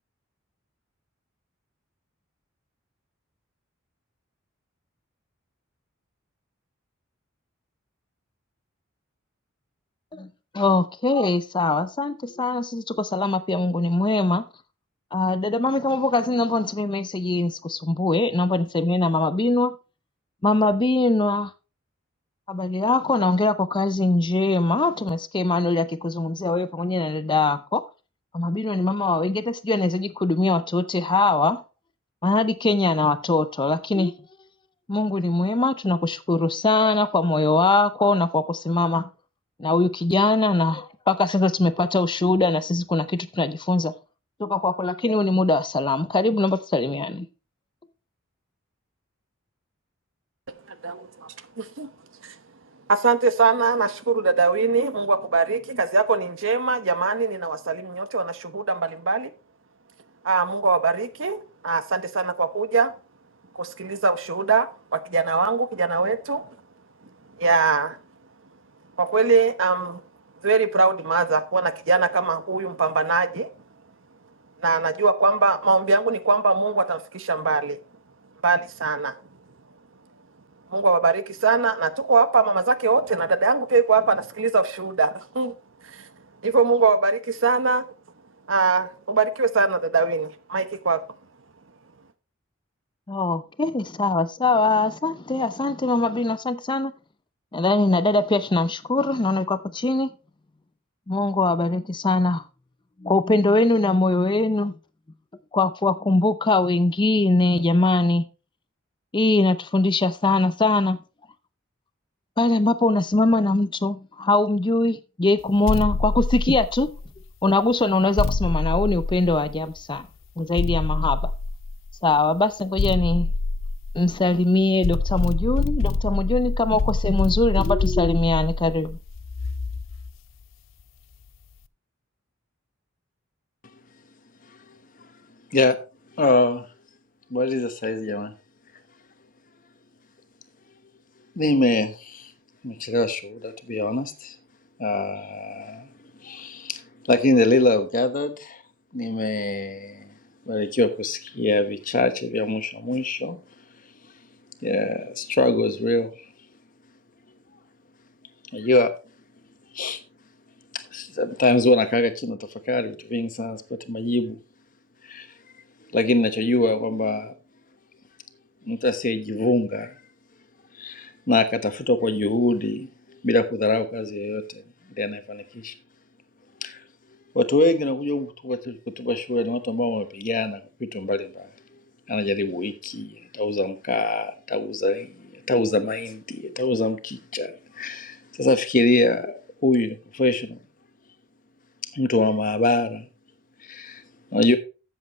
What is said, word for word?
Okay, sawa. Asante sana. Sisi tuko salama pia, Mungu ni mwema. Uh, dada mami kama upo kazini naomba nitumie message ili nisikusumbue. Naomba nisemee na Mama Binwa. Mama Binwa, habari yako? Naongea kwa kazi njema. Tumesikia Emmanuel akikuzungumzia wewe pamoja na dada yako. Mama Binwa ni mama wa wengi, hata sijui anawezaje kuhudumia watu wote hawa. Mahadi Kenya na watoto, lakini Mungu ni mwema. Tunakushukuru sana kwa moyo wako na kwa kusimama na huyu kijana, na mpaka sasa tumepata ushuhuda na sisi kuna kitu tunajifunza kutoka kwako, lakini huu ni muda wa salamu. Karibu, naomba tusalimiane. Asante sana, nashukuru dada Winnie, Mungu akubariki, kazi yako ni njema. Jamani, ninawasalimu nyote wanashuhuda mbalimbali. Ah, Mungu awabariki. Ah, asante sana kwa kuja kusikiliza ushuhuda wa kijana wangu, kijana wetu. Ya kwa kweli I'm very proud mother kuwa na kijana kama huyu mpambanaji, na najua kwamba maombi yangu ni kwamba Mungu atamfikisha mbali mbali sana. Mungu awabariki sana, na tuko hapa mama zake wote, na dada yangu pia yuko hapa anasikiliza ushuhuda. Hivyo Mungu awabariki sana. Ah, ubarikiwe sana dada Winnie. Mike kwako. Okay, sawa sawa. Asante, asante Mama Binwa, asante sana. Nadhani na dada pia tunamshukuru, naona yuko hapo chini. Mungu awabariki sana kwa upendo wenu na moyo wenu kwa kuwakumbuka wengine. Jamani, hii inatufundisha sana sana. Pale ambapo unasimama na mtu haumjui, je kumuona, kwa kusikia tu unaguswa na unaweza kusimama na, huu ni upendo wa ajabu sana, zaidi ya mahaba. Sawa, basi ngoja ni msalimie Dokta Mujuni. Dokta Mujuni, kama uko sehemu nzuri naomba tusalimiane. Karibu. Yeah, uh, habari za saizi jamani. Nime nimechelewa shuhuda, to be honest. Uh, lakini the little I've gathered, nimebarikiwa kusikia vichache vya mwisho mwisho. Yeah, struggle is real. Najua sometimes huwa nakaa chini tafakari vitu vingi sana sipati majibu. Lakini ninachojua kwamba mtu asiyejivunga na akatafuta kwa juhudi bila kudharau kazi yoyote ndiye anayefanikisha. Watu wengi wanakuja kutupa kutupa shule ni watu ambao wamepigana vitu mbalimbali. Anajaribu wiki, atauza mkaa, atauza atauza mahindi, atauza mchicha. Sasa fikiria huyu ni professional, mtu wa maabara. Unajua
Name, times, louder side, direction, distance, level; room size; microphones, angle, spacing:
voice 1, 10.5-14.4 15.1-19.7 20.4-21.5 22.5-27.8 28.3-31.6 32.2-34.1 34.9-39.1 39.6-43.9 44.4-47.3 93.1-96.9 97.5-100.1 101.1-102.4 103.0-104.7 105.5-108.2 109.1-111.0 112.4-116.9 117.4-120.1 120.4-121.3 122.0-123.3 123.9-129.0, left 2 dB, 25° left, 0.6 m, -22 dB
voice 2, 50.8-51.9 52.2-52.3 52.9-59.3 60.2-62.9 63.6-66.4 67.4-68.0 69.0-70.0 70.4-73.5 74.6-77.8 78.4-79.1 80.7-85.5 85.9-86.0 86.4-87.8 88.5-91.0, right 4 dB, 70° right, 1.1 m, -21 dB
sound 1, 115.7-117.2 118.2-119.8 120.6-121.9 122.8-124.4 124.8-130.1, left 3 dB, 70° left, 0.5 m, -25 dB
voice 3, 136.1-136.7 137.3-138.3 141.4-142.3 142.6-144.3 144.8-145.9 146.2-146.8 147.1-148.6 148.9-150.1 150.5-153.4 154.6-156.1 158.5-158.9 159.7-160.0 160.7-162.4 162.7-164.4 165.1-165.3 165.9-167.3 168.6-169.9 170.8-172.9 173.2-174.4 175.0-175.7 176.6-176.8 177.3-181.5 182.1-190.6 191.9-193.0 193.7-194.0 194.3-194.6, left 2 dB, 45° left, 1.1 m, -23 dB
13.5 x 7.6 x 3.1 m
head